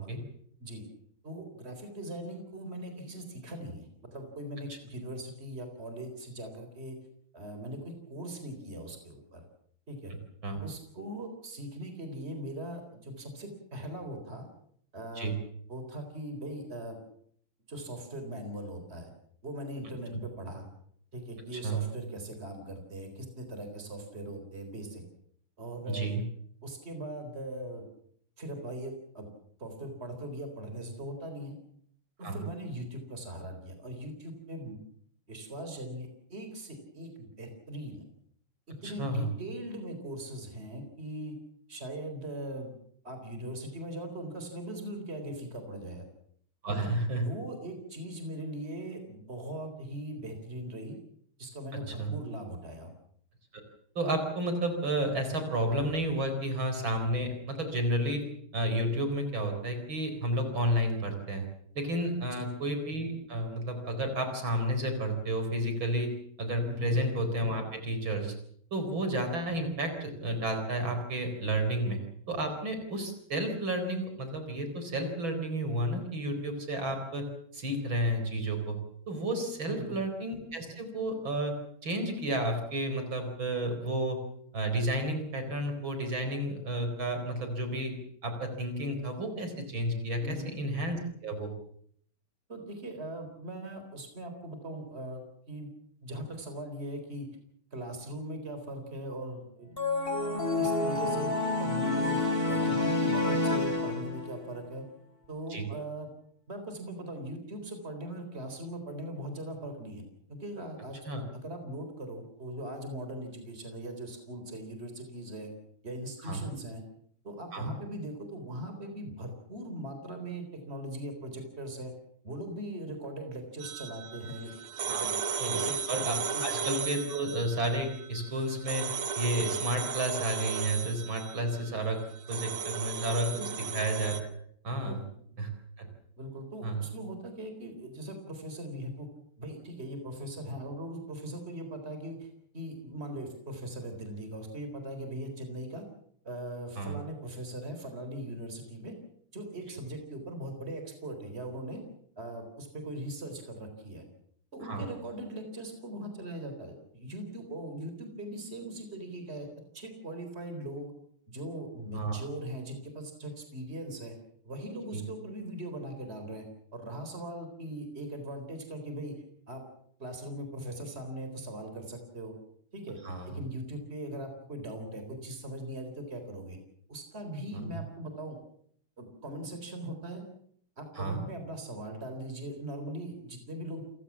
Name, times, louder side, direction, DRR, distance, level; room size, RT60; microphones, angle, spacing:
voice 1, 1.2-7.0 7.3-9.5 9.9-10.2 10.6-14.5 14.9-15.3 15.7-17.0 17.7-19.1 19.4-20.6 21.1-25.0 25.6-26.1 26.6-27.9 28.4-29.3 29.6-31.5 32.2-34.8 35.3-38.0 38.7-41.4 41.7-42.8 43.0-46.0 46.7-50.9 51.4-52.9 62.2-62.5 66.6-67.0 79.6-80.0 90.2-90.5 92.5-95.7 96.0-97.3 97.7-99.8 100.6-101.3 101.6-104.8 105.3-106.1 106.5-110.0 110.3-111.0 111.3-115.5 115.8-116.8 117.2-121.9 122.2-124.5 124.9-125.1 125.5-125.8 126.3-126.4 133.4-133.7 134.9-135.2 136.2-139.1 139.4-142.3 142.5-145.9 146.2-148.9 149.3-151.8 152.2-154.0 154.5-159.5 159.7-160.9 161.3-164.1 164.4-166.4 166.7-169.6 170.0-172.3 172.7-173.0 173.3-176.6 176.9-178.4 179.0-180.2 180.8-183.8, right 1 dB, 30° right, 6 dB, 4.2 m, -40 dB
voice 2, 25.9-26.2 32.2-32.4 38.8-39.3 46.6-47.3 51.7-52.1 53.5-53.6 53.9-58.2 58.5-61.5 61.7-66.1 66.4-68.3 68.7-72.0 72.3-77.3 77.5-78.8 79.1-81.5 81.8-84.2 84.5-88.0 88.2-91.5 105.5-105.7 111.1-111.2 116.2-116.4 117.5-117.7 124.9-125.1 125.4-125.6 125.9-128.9 129.2-133.4 133.7-134.3 134.6-135.0 135.4-135.5 135.8-135.9 136.6-136.8 146.8-147.0 154.6-154.9 161.9-162.2 164.9-165.0 173.0-173.4 177.5-177.8 181.0-181.2, right 1 dB, 65° right, 7 dB, 5.0 m, -31 dB
Intro-Logo Sound, 99.8-104.4, left 2 dB, 25° left, 4.4 m, -28 dB
sound 1, 123.6-134.2, right 6 dB, 80° right, 2.4 m, -35 dB
29.0 x 16.5 x 7.3 m, 0.65 s
omnidirectional pair, 2.4 m